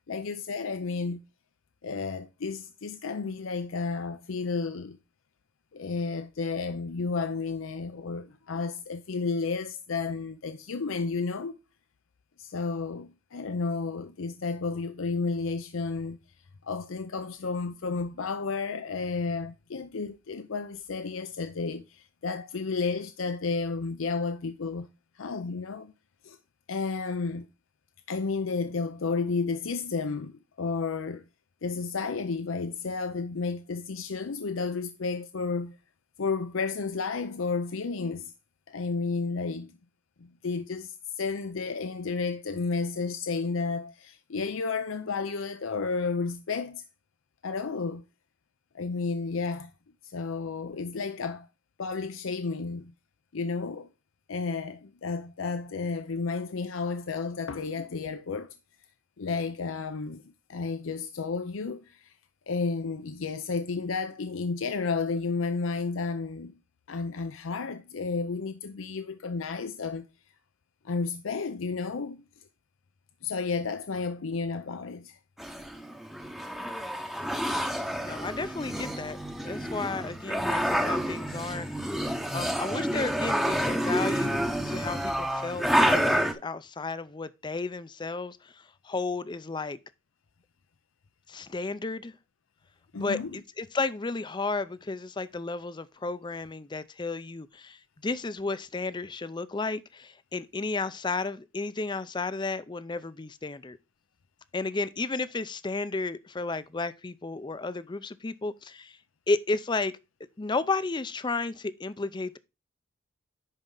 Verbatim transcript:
Like you said, I mean, uh, this this can be like a feel uh, the, you, I mean, uh, or us uh, feel less than the human, you know. So I don't know, this type of hu- humiliation often comes from from a power. Uh, yeah, the, the, what we said yesterday, that privilege that the um, yeah, what people have, you know. Um, I mean, the, the authority, the system, or the society by itself that make decisions without respect for for person's life or feelings. I mean, like they just send the indirect message saying that yeah, you are not valued or respect at all. I mean, yeah, so it's like a public shaming, you know. uh, that that uh, reminds me how I felt that day at the airport. Like um, I just told you, and yes, I think that in, in general the human mind and and, and heart, uh, we need to be recognized and, and respect, you know. So yeah, that's my opinion about it. I definitely get that. That's why, again, like how things are. Um, I wish they would give more value to how people felt about things outside of what they themselves hold is like standard. But Mm-hmm. it's it's like really hard because it's like the levels of programming that tell you this is what standards should look like, and any outside of anything outside of that will never be standard. And again, even if it's standard for like black people or other groups of people, it, it's like nobody is trying to implicate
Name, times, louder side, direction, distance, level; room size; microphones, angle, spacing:
voice 1, 0.1-1.2 1.8-5.0 5.7-11.6 12.4-16.2 16.6-24.9 25.1-25.9 26.2-26.4 26.7-27.5 28.1-31.2 31.6-35.8 36.2-38.3 38.7-39.8 40.2-46.8 47.4-48.0 48.7-49.7 50.0-51.5 51.8-52.9 53.3-53.9 54.3-58.5 59.2-62.1 62.5-66.6 66.9-70.1 70.8-72.2 73.2-75.2 92.9-93.4, left 4 dB, 80° left, 0.6 m, -32 dB
sound 1, 75.4-86.3, equal, ahead, 0.8 m, -29 dB
voice 2, 78.0-79.2 79.4-81.7 82.3-89.8 91.3-92.1 92.9-103.8 104.5-109.0 109.3-110.0 110.4-112.4, left 3 dB, 25° left, 0.5 m, -33 dB
11.0 x 4.7 x 3.8 m
head